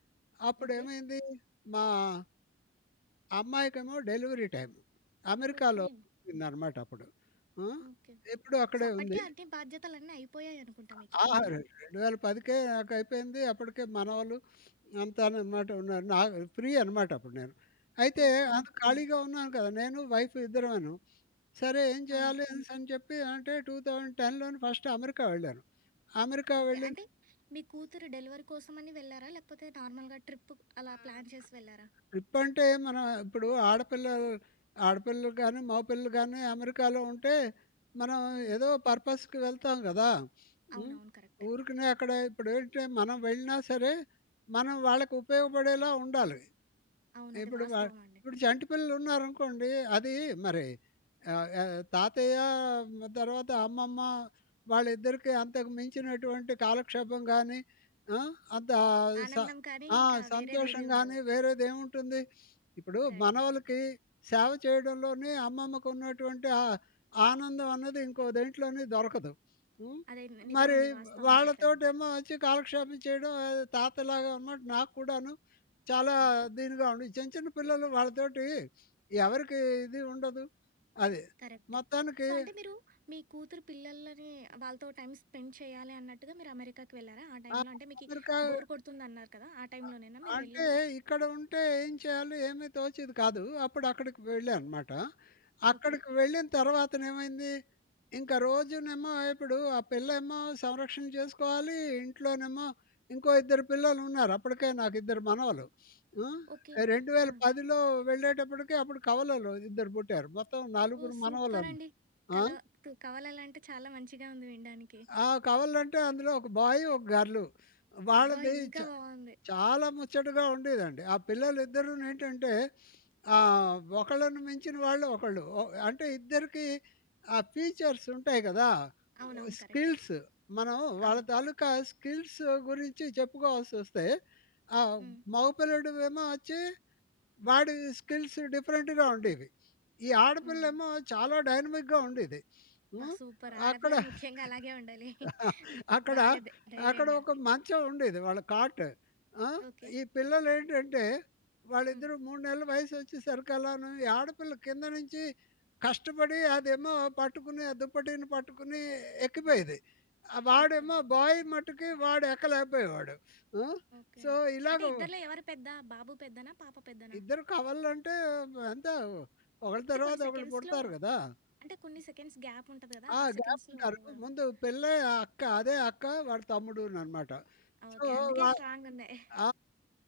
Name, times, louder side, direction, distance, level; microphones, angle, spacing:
voice 1, 0.4-1.4 1.7-2.2 3.3-4.7 5.2-5.9 6.3-7.1 7.6-7.8 8.3-9.2 11.1-14.4 14.9-17.5 18.0-21.0 21.6-25.6 26.1-26.9 32.1-34.4 34.8-37.5 37.9-40.3 40.7-41.0 41.4-44.0 44.5-46.4 47.3-47.9 48.2-50.8 51.2-54.3 54.7-57.6 58.1-59.5 59.9-62.3 62.9-64.0 64.2-66.8 67.1-69.3 69.8-70.0 70.4-75.4 75.9-78.7 79.1-80.5 81.0-81.3 81.7-82.4 87.5-87.6 88.1-88.6 89.8-89.9 90.2-95.1 95.6-97.6 98.1-102.7 103.1-105.7 106.1-106.5 106.7-111.7 112.3-112.6 115.1-117.5 117.9-118.7 119.5-122.7 123.2-126.8 127.2-128.9 129.3-134.2 134.7-136.8 137.4-139.5 140.0-142.4 142.9-143.2 143.6-144.1 145.2-146.4 146.8-148.9 149.3-151.2 151.7-155.3 155.8-159.8 160.2-163.2 163.5-163.8 164.2-165.0 167.1-169.3 169.6-171.3 173.1-177.4 178.0-178.6 179.3-179.5, left 4 dB, 55° left, 0.9 m, -31 dB
voice 2, 5.5-6.0 7.8-8.2 8.8-11.5 18.2-18.7 22.1-22.4 26.6-31.9 38.3-38.6 40.7-41.3 47.1-48.2 59.1-61.2 63.1-63.2 70.1-71.4 76.2-76.3 81.4-81.8 82.2-90.8 95.9-96.0 106.5-106.9 107.2-107.4 111.0-111.9 112.3-115.2 118.2-119.4 129.2-129.8 131.0-131.2 135.0-135.2 140.4-140.8 142.9-145.8 146.1-147.2 149.6-149.9 151.9-152.1 160.8-160.9 163.9-164.4 164.8-167.2 169.9-170.9 171.6-174.3 177.8-179.3, right 3 dB, 50° right, 6.2 m, -46 dB
head